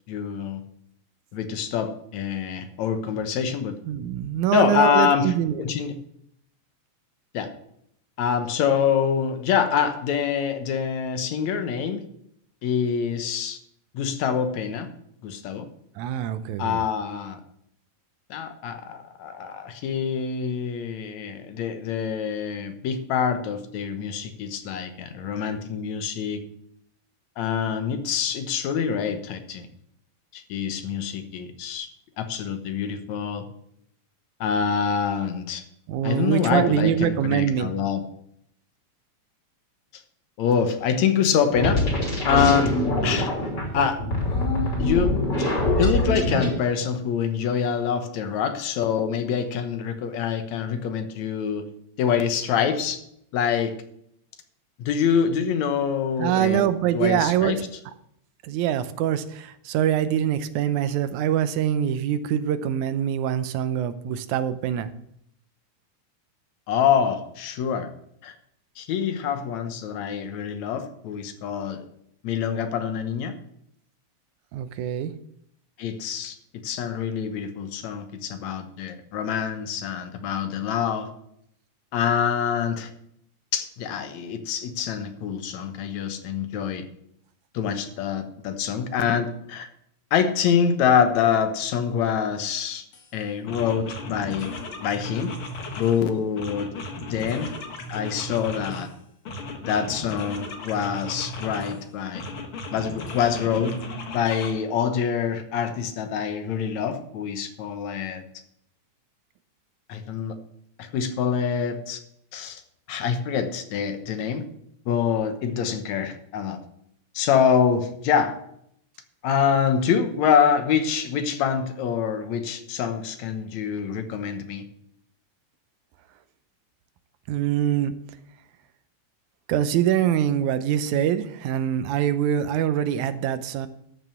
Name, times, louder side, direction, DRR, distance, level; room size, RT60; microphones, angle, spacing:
voice 1, 0.1-0.6 1.3-3.8 4.5-5.3 5.6-6.0 7.3-7.5 8.2-12.0 12.6-13.6 13.9-14.9 15.2-15.7 16.6-17.4 18.3-26.4 27.4-29.7 30.3-31.9 32.2-33.5 34.4-35.6 36.0-38.0 40.4-41.8 42.3-42.8 43.0-43.3 43.7-44.0 44.8-45.2 45.8-51.7 52.0-53.0 53.3-53.8 54.8-57.7 66.7-67.9 68.2-68.3 68.8-71.9 72.2-73.4 75.8-81.1 81.9-82.9 83.5-86.9 87.5-89.7 90.1-92.8 93.1-94.5 94.8-95.3 95.8-97.5 97.9-98.9 99.6-102.3 102.7-103.8 104.1-108.2 109.9-110.4 110.8-112.0 112.3-112.6 112.9-114.5 114.9-116.6 117.1-118.4 119.2-124.7, left 7 dB, 75° left, 8 dB, 2.3 m, -25 dB
voice 2, 3.9-5.7 16.0-16.8 35.9-37.7 56.2-57.6 58.4-64.9 74.5-75.1 127.3-127.9 129.5-133.7, right 10 dB, 90° right, 12 dB, 2.2 m, -24 dB
sound 1, 41.5-46.5, left 1 dB, 35° left, 3.6 m, -24 dB
sound 2, 92.9-93.1 93.5-96.0 96.4-98.9 99.3-101.8 102.1-104.5, left 2 dB, 55° left, 2.0 m, -35 dB
12.5 x 6.1 x 7.0 m, 0.73 s
omnidirectional pair, 3.3 m